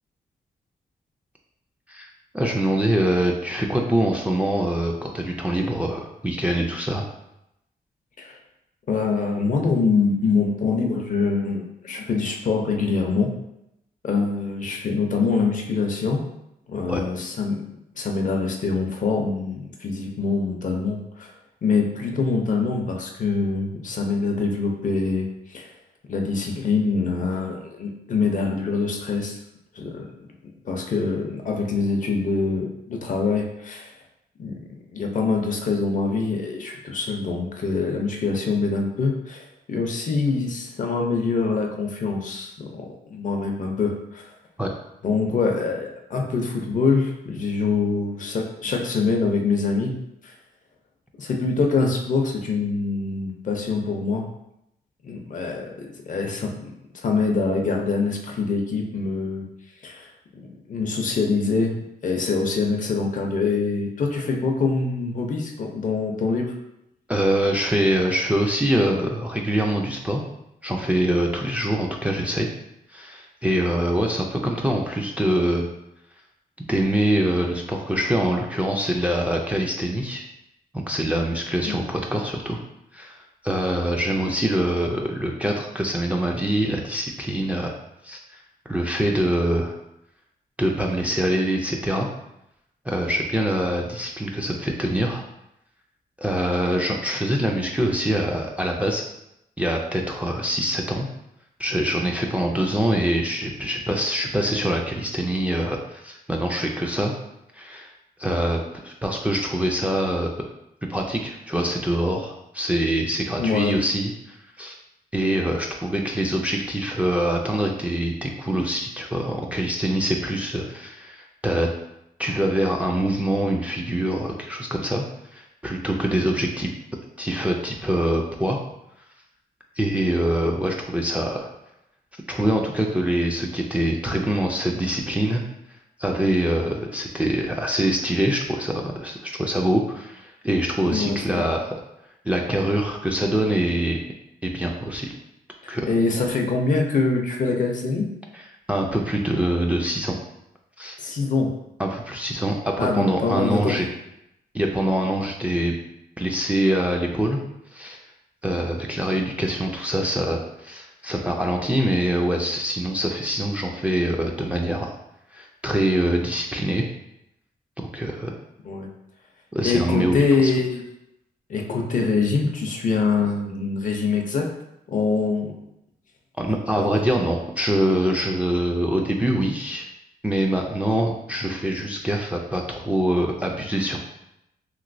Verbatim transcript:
Ah, je me demandais, euh, tu fais quoi de beau en ce moment euh, quand t'as du temps libre, euh, week-end et tout ça? Euh, moi, dans mon mon temps libre, je, je fais du sport régulièrement. Euh, je fais notamment la musculation. Ouais. Euh, ça, m- ça m'aide à rester en forme physiquement, mentalement, mais plutôt mentalement parce que ça m'aide à développer la discipline, à m'aide à réduire le stress. Euh, Parce que avec les études de, de travail, il y a pas mal de stress dans ma vie et je suis tout seul, donc euh, la musculation m'aide un peu. Et aussi, ça m'améliore la confiance en moi-même un peu. Ouais. Donc, ouais, euh, un peu de football. J'y joue chaque, chaque semaine avec mes amis. C'est plutôt qu'un sport, c'est une passion pour moi. Euh, et ça, ça m'aide à garder un esprit d'équipe, me, me socialiser. Et c'est aussi un excellent cardio. Et toi, tu fais quoi comme hobby quand- dans ton livre? Euh, je fais, euh, je fais aussi euh, régulièrement du sport. J'en fais euh, tous les jours, en tout cas j'essaye. Et euh, ouais, c'est un peu comme toi, en plus de d'aimer euh, le sport que je fais, en l'occurrence c'est de la calisthénie, donc c'est de la musculation au poids de corps surtout. Euh, j'aime aussi le, le cadre que ça met dans ma vie, la discipline, euh, le fait de de pas me laisser aller, et cetera. Euh, j'aime bien la discipline que ça me fait tenir. Euh, je, je faisais de la muscu aussi à, à la base, il y a peut-être six sept ans. Je- J'en ai fait pendant deux ans et j'ai, j'ai pas, je suis passé sur la calisthénie. Euh, maintenant, je fais que ça. Euh, parce que je trouvais ça euh, plus pratique. Tu vois, c'est dehors, c'est, c'est gratuit Ouais. aussi. Et euh, je trouvais que les objectifs euh, à atteindre étaient, étaient cool aussi. Tu vois, en calisthénie, c'est plus, euh, t'as- tu vas vers un mouvement, une figure, euh, quelque chose comme ça, plutôt que des objectifs type, type euh, poids. Et euh, ouais, je trouvais ça, je trouvais en tout cas que les, ceux qui étaient très bons dans cette discipline avaient, euh, c'était assez stylé, je trouvais ça, je trouvais ça beau. Et je trouve aussi Ouais, que c'est vrai. la, la carrure que ça donne est, est bien aussi. Donc, euh, Et ça fait combien que tu fais la calisthénie? un peu plus de, de six ans. Six ans. Un peu plus de six ans. Après, Ah, pendant pas un mal de an, temps. j'ai, il y a pendant un an, j'étais blessé à l'épaule. Euh, avec la rééducation, tout ça, ça, ça m'a ralenti, mais euh, ouais, c- sinon, ça fait six ans que j'en fais euh, de manière très euh, disciplinée. Donc, euh, Ouais. ouais, c'est Et un de mes hobbies principaux. côté, et côté régime, tu suis un régime exact? En... Ah, n- À vrai dire, non. Je, je, au début, oui, mais maintenant, je fais juste gaffe à pas trop euh, abuser sur.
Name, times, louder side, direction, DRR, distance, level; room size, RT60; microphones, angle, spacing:
voice 1, 2.3-7.0 16.9-17.0 44.6-44.7 67.1-70.2 70.6-72.5 72.9-75.6 76.7-80.2 80.7-82.6 82.9-83.2 83.4-87.8 88.0-88.2 88.7-89.7 90.6-92.1 92.9-95.2 96.2-99.0 99.6-101.1 101.6-107.1 107.5-107.9 108.2-110.5 110.9-114.8 115.1-121.7 122.2-125.0 125.3-126.7 127.2-128.6 129.8-131.5 132.3-135.4 136.0-141.7 142.2-144.1 144.4-145.1 145.7-145.9 148.3-148.4 148.7-150.2 150.8-151.0 151.8-153.9 154.5-155.7 156.2-157.4 157.7-158.0 158.4-164.9 165.3-166.8 167.8-168.3 169.5-170.5 176.4-179.9 180.2-184.0, right 1 dB, 10° right, 0 dB, 0.3 m, -24 dB
voice 2, 8.9-13.3 14.0-16.2 16.7-17.7 18.0-21.3 21.6-25.7 26.1-29.4 29.8-30.1 30.4-33.9 34.4-34.6 34.9-44.3 45.0-49.9 50.2-50.3 51.1-54.2 55.0-56.7 57.0-59.5 59.8-60.1 60.3-61.7 62.0-66.5 81.6-81.8 113.4-113.7 140.9-141.4 145.8-148.1 151.0-151.5 152.8-153.8 168.6-168.9 169.6-170.8 171.5-174.5 174.9-175.5 176.8-176.9, left 4 dB, 55° left, 2 dB, 0.5 m, -24 dB
3.0 x 2.9 x 2.5 m, 0.83 s
wide cardioid pair, 120°, 16 cm